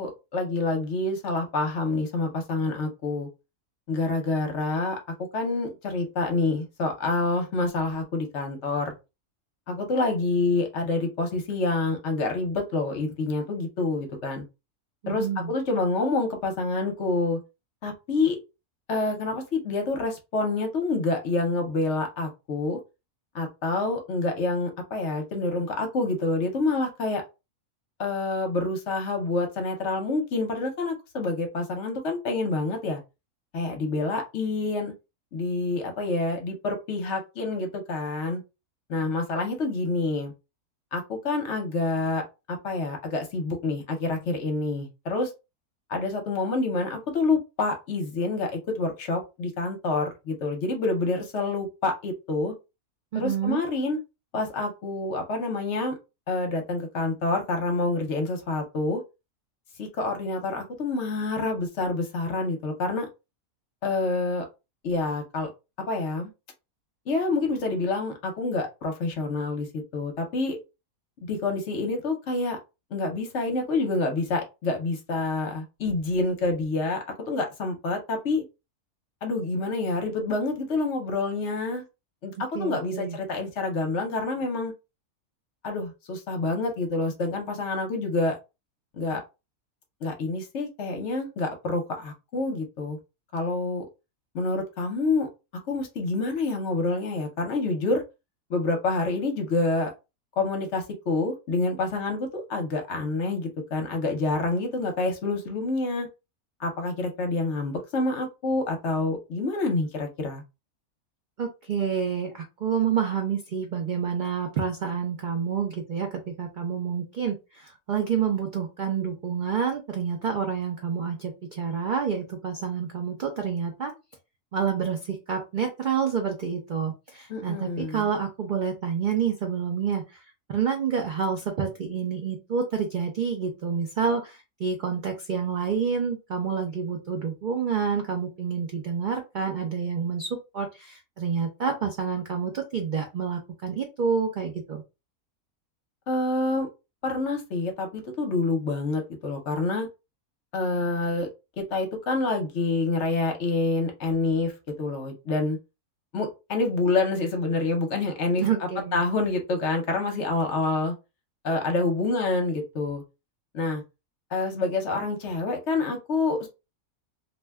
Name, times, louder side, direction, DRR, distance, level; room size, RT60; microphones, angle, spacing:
voice 1, 0.0-3.3 3.9-5.0 5.3-8.9 9.7-14.4 15.1-17.4 17.8-18.4 18.9-22.8 23.3-27.2 28.0-33.0 33.5-34.9 35.3-38.4 38.9-40.3 40.9-45.3 45.9-52.5 53.1-54.0 54.3-56.0 56.3-59.0 59.8-63.1 63.8-64.5 64.8-65.5 65.9-66.3 67.1-69.7 69.9-70.6 71.2-72.6 72.9-78.4 79.2-81.8 82.2-84.7 85.6-88.4 88.9-89.2 90.0-93.0 93.3-93.8 94.3-95.3 95.7-98.0 98.5-99.9 100.4-106.1 106.6-110.4 127.3-128.1 146.1-146.7 147.0-149.9 150.5-151.3 151.6-154.5 154.8-155.6 156.1-158.4 158.9-160.9 161.4-163.0 163.5-163.8 164.3-166.5, left 3 dB, 60° left, 4 dB, 0.9 m, -27 dB
voice 2, 15.0-15.5 53.1-53.6 82.5-83.2 111.4-123.9 124.5-130.2 130.5-144.8 158.4-159.0, right 6 dB, 75° right, 3 dB, 0.4 m, -28 dB
2.6 x 2.1 x 3.3 m, 0.26 s
omnidirectional pair, 1.5 m